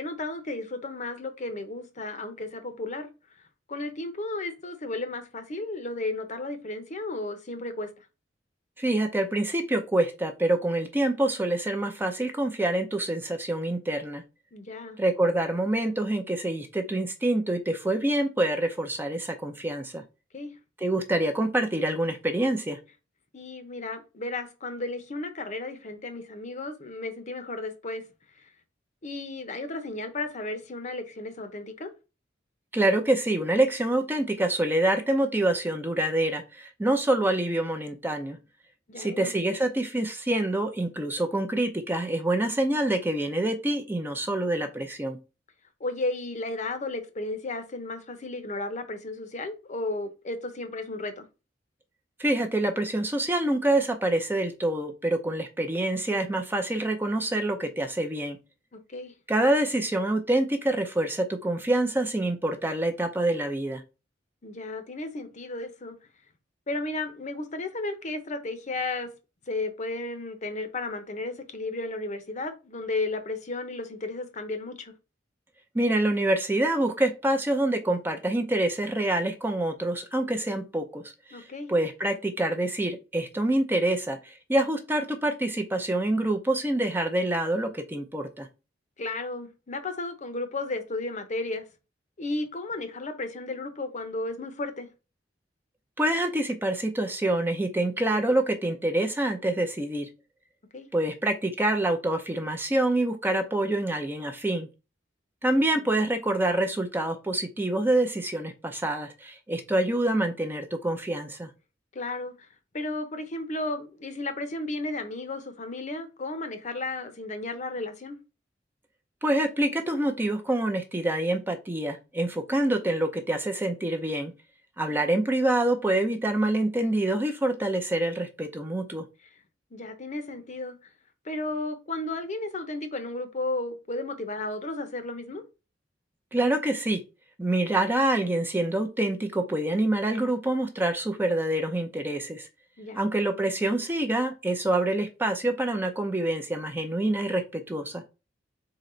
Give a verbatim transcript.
He notado que disfruto más lo que me gusta, aunque sea popular. ¿Con el tiempo esto se vuelve más fácil, lo de notar la diferencia, o siempre cuesta? Fíjate, al principio cuesta, pero con el tiempo suele ser más fácil confiar en tu sensación interna. Ya. Recordar momentos en que seguiste tu instinto y te fue bien puede reforzar esa confianza. Ok. ¿Te gustaría compartir alguna experiencia? Sí, mira, verás, cuando elegí una carrera diferente a mis amigos, me sentí mejor después. ¿Y hay otra señal para saber si una elección es auténtica? Claro que sí, una elección auténtica suele darte motivación duradera, no solo alivio momentáneo. Ya Si te veo. sigues satisfaciendo, incluso con críticas, es buena señal de que viene de ti y no solo de la presión. Oye, ¿y la edad o la experiencia hacen más fácil ignorar la presión social? ¿O esto siempre es un reto? Fíjate, la presión social nunca desaparece del todo, pero con la experiencia es más fácil reconocer lo que te hace bien. Ok. Cada decisión auténtica refuerza tu confianza sin importar la etapa de la vida. Ya, tiene sentido eso. Pero mira, me gustaría saber qué estrategias se pueden tener para mantener ese equilibrio en la universidad, donde la presión y los intereses cambian mucho. Mira, en la universidad busca espacios donde compartas intereses reales con otros, aunque sean pocos. Ok. Puedes practicar decir, esto me interesa, y ajustar tu participación en grupo sin dejar de lado lo que te importa. Claro, me ha pasado con grupos de estudio de materias. ¿Y cómo manejar la presión del grupo cuando es muy fuerte? Puedes anticipar situaciones y ten claro lo que te interesa antes de decidir. Ok. Puedes practicar la autoafirmación y buscar apoyo en alguien afín. También puedes recordar resultados positivos de decisiones pasadas. Esto ayuda a mantener tu confianza. Claro, pero por ejemplo, ¿y si la presión viene de amigos o familia, cómo manejarla sin dañar la relación? Pues explica tus motivos con honestidad y empatía, enfocándote en lo que te hace sentir bien. Hablar en privado puede evitar malentendidos y fortalecer el respeto mutuo. Ya tiene sentido. Pero cuando alguien es auténtico en un grupo, ¿puede motivar a otros a hacer lo mismo? Claro que sí. Mirar a alguien siendo auténtico puede animar al grupo a mostrar sus verdaderos intereses. Ya. Aunque la presión siga, eso abre el espacio para una convivencia más genuina y respetuosa.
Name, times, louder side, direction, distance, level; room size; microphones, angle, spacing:
voice 1, 0.0-3.1 3.7-8.1 14.5-15.0 20.3-20.5 23.3-28.0 28.4-28.5 29.0-31.9 38.9-39.3 45.8-51.2 58.7-59.1 64.4-66.0 66.7-69.1 69.5-74.9 81.3-81.7 89.0-91.6 92.2-94.9 100.7-100.9 105.5-105.9 111.9-112.5 112.7-118.2 124.9-125.0 129.7-130.7 131.2-135.4 142.8-143.0, left 2 dB, 40° left, 0.8 m, -34 dB
voice 2, 8.8-14.2 15.0-20.0 20.8-22.8 32.7-38.4 39.0-45.2 52.2-58.4 59.3-63.8 75.7-88.5 96.0-100.1 100.9-104.7 105.4-111.5 119.2-124.3 124.8-129.0 136.3-137.0 137.4-142.5 142.9-148.0, right 1 dB, 10° right, 0.5 m, -26 dB
3.9 x 3.0 x 4.3 m
head